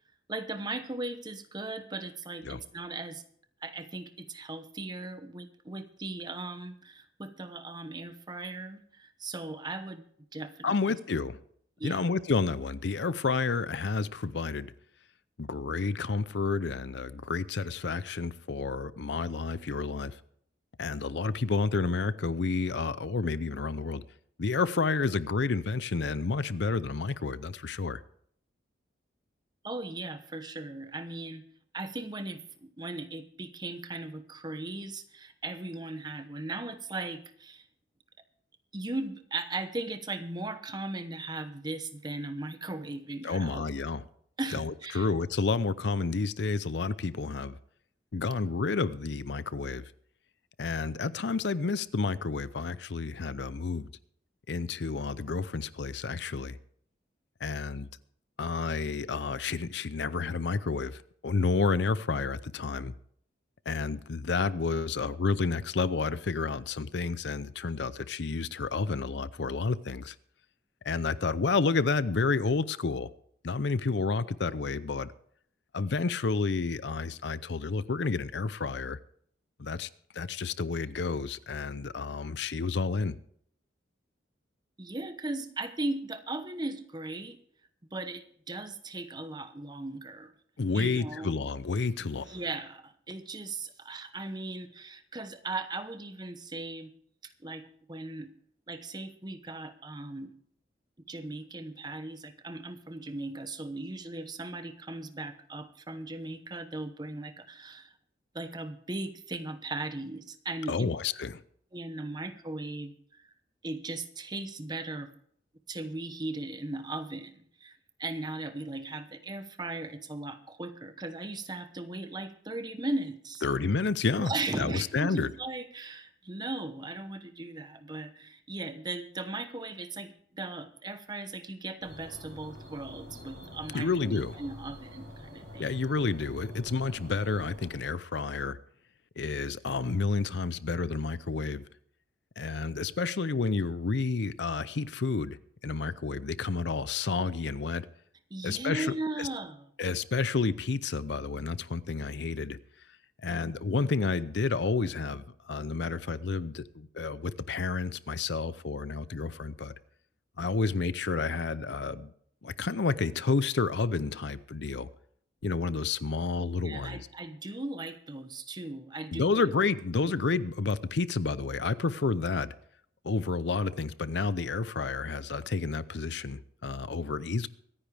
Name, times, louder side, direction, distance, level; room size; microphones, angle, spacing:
voice 1, 0.3-3.2 3.6-11.0 11.8-12.0 29.6-31.4 31.7-37.6 38.7-43.6 44.4-45.1 84.8-87.4 87.9-90.3 90.7-91.3 92.0-96.9 97.2-98.3 98.7-100.3 101.1-107.9 108.3-110.9 111.7-113.3 113.6-115.1 115.7-123.4 124.2-135.7 148.3-149.7 166.5-169.5 170.1-170.2, right 2 dB, 25° right, 0.9 m, -38 dB
voice 2, 10.6-11.4 11.8-14.7 15.4-20.2 20.8-24.0 24.4-28.0 43.2-44.0 44.5-47.6 48.1-49.8 50.6-53.9 54.5-56.6 57.4-57.9 58.4-62.9 63.7-70.1 70.8-73.1 73.4-75.1 75.7-79.0 79.6-79.9 80.1-83.2 90.6-92.4 110.7-111.4 123.4-124.3 124.6-125.3 133.7-134.3 135.6-138.6 139.2-141.6 142.4-145.4 145.6-147.9 148.4-149.3 149.8-152.6 153.2-159.7 160.4-162.1 162.4-164.9 165.4-167.1 169.1-172.5 173.0-177.5, left 4 dB, 70° left, 0.5 m, -30 dB
sound 1, 131.8-137.7, equal, 60° right, 6.9 m, -46 dB
24.5 x 9.9 x 3.4 m
head